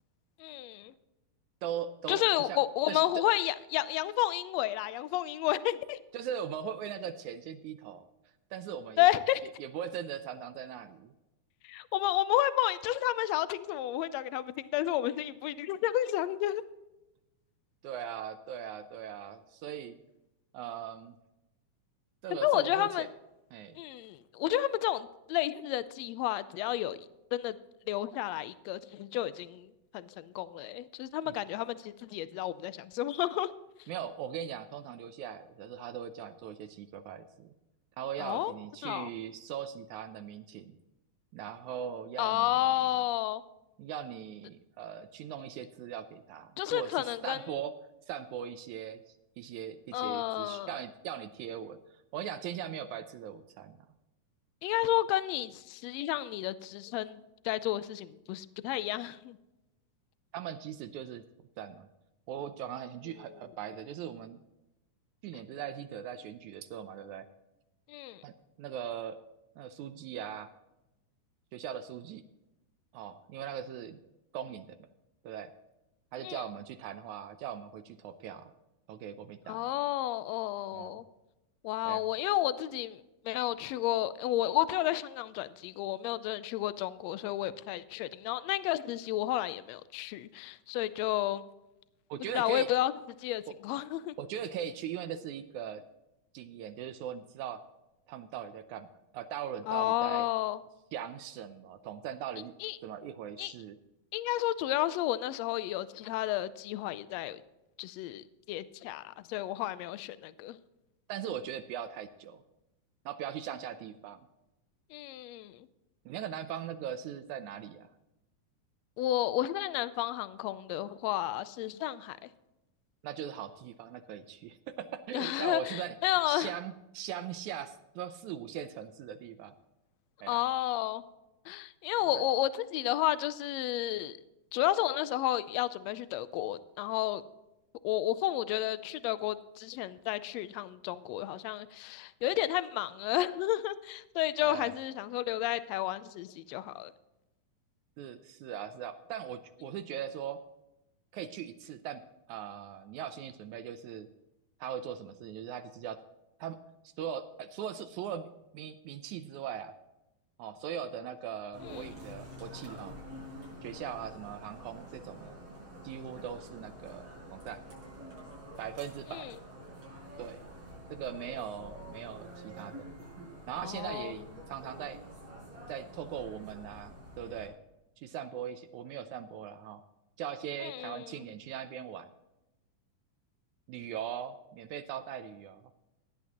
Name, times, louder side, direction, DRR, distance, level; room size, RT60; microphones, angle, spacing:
voice 1, 0.4-0.9 2.1-6.0 9.0-9.4 11.6-16.6 22.3-23.1 23.8-27.0 27.3-27.6 27.9-33.5 38.2-38.5 38.8-39.1 42.2-43.4 46.6-47.4 49.9-50.7 54.6-57.2 57.4-59.4 67.9-68.2 76.2-76.4 79.5-81.0 81.6-83.0 83.2-91.4 92.3-92.9 93.2-94.1 99.7-100.6 102.6-102.8 103.4-103.5 104.1-107.4 107.8-110.6 114.9-115.5 119.0-122.2 125.1-126.5 130.3-131.0 131.5-134.2 134.5-137.2 137.8-146.9 161.6-161.8 169.1-169.3 173.6-174.1 180.6-181.1, left 14 dB, 85° left, 15 dB, 1.5 m, -31 dB
voice 2, 1.6-2.6 2.9-3.2 6.1-8.1 8.5-9.1 9.6-11.1 17.8-20.0 20.5-21.2 22.2-23.1 23.5-23.8 31.3-31.4 33.9-37.5 38.0-40.8 41.3-42.6 43.8-47.7 48.1-51.8 52.1-53.8 60.3-61.2 61.6-61.9 62.3-64.4 65.2-67.3 68.2-69.2 69.6-70.5 71.5-72.2 72.9-74.0 74.3-74.9 75.2-75.5 76.1-78.5 78.9-79.7 80.7-81.0 81.9-82.0 92.1-92.7 93.5-93.6 94.2-95.8 96.3-97.6 98.1-98.9 99.1-100.3 100.9-102.5 102.8-103.8 111.1-112.4 113.1-114.2 116.1-117.9 123.0-126.0 126.3-129.5 130.2-130.4 132.1-132.4 144.4-144.7 148.0-150.4 151.1-152.0 152.3-154.1 154.6-156.0 156.4-159.7 160.4-163.0 163.6-165.4 165.8-167.1 167.3-167.6 168.6-169.3 170.2-170.4 170.9-172.9 173.5-175.0 175.7-177.6 178.0-179.8 180.2-182.1 183.7-185.7, right 9 dB, 80° right, 10 dB, 1.9 m, -40 dB
sound 1, 161.5-177.5, equal, 50° right, 6.1 m, -48 dB
17.0 x 10.5 x 2.9 m, 0.94 s
omnidirectional pair, 3.6 m